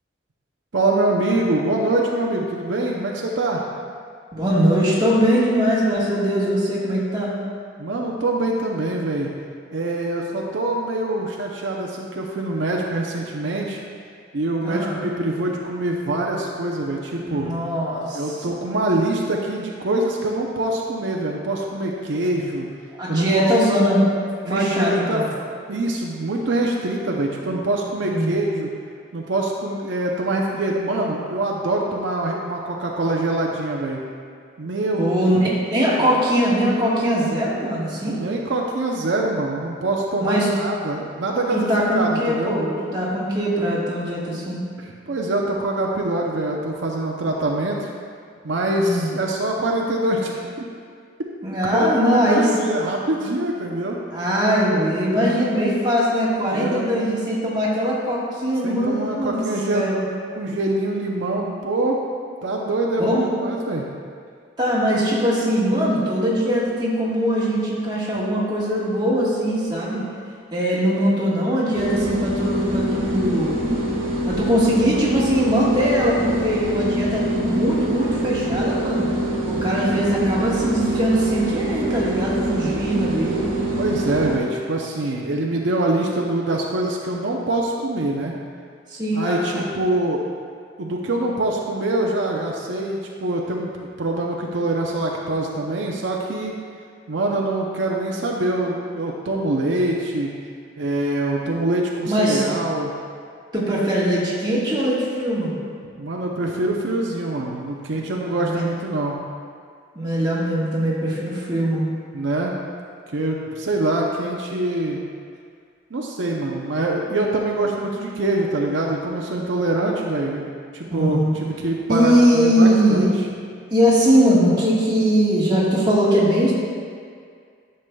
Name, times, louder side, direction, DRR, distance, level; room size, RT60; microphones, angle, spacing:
voice 1, 0.7-3.6 7.8-9.3 9.7-13.8 14.3-17.5 18.1-22.7 23.1-23.5 24.4-25.2 25.7-28.7 29.1-34.0 34.6-35.5 38.0-41.7 41.9-42.5 44.8-47.9 48.4-50.7 51.7-52.0 52.3-54.0 55.2-55.5 56.5-57.1 58.6-59.9 60.4-62.0 62.4-63.9 83.8-88.3 89.1-90.2 90.8-96.5 97.1-100.3 100.8-102.9 106.0-109.2 112.1-112.5 113.1-115.0 115.9-123.1, right 2 dB, 70° right, -1 dB, 0.6 m, -24 dB
voice 2, 4.3-7.3 14.6-15.0 17.3-18.3 22.9-24.0 24.5-25.3 28.0-28.3 35.0-38.2 40.2-40.5 41.5-44.6 48.8-49.1 51.4-52.5 54.1-60.0 63.0-63.3 64.6-70.1 70.5-73.6 74.3-79.1 79.5-83.4 88.9-89.6 102.1-102.4 103.5-105.5 108.3-108.6 109.9-111.9 120.9-121.3 121.9-123.1 123.7-126.5, equal, 20° right, -7 dB, 1.4 m, -21 dB
sound 1, 71.7-84.4, right 1 dB, 90° right, 1.5 m, -24 dB
10.5 x 6.7 x 2.3 m, 2.1 s
head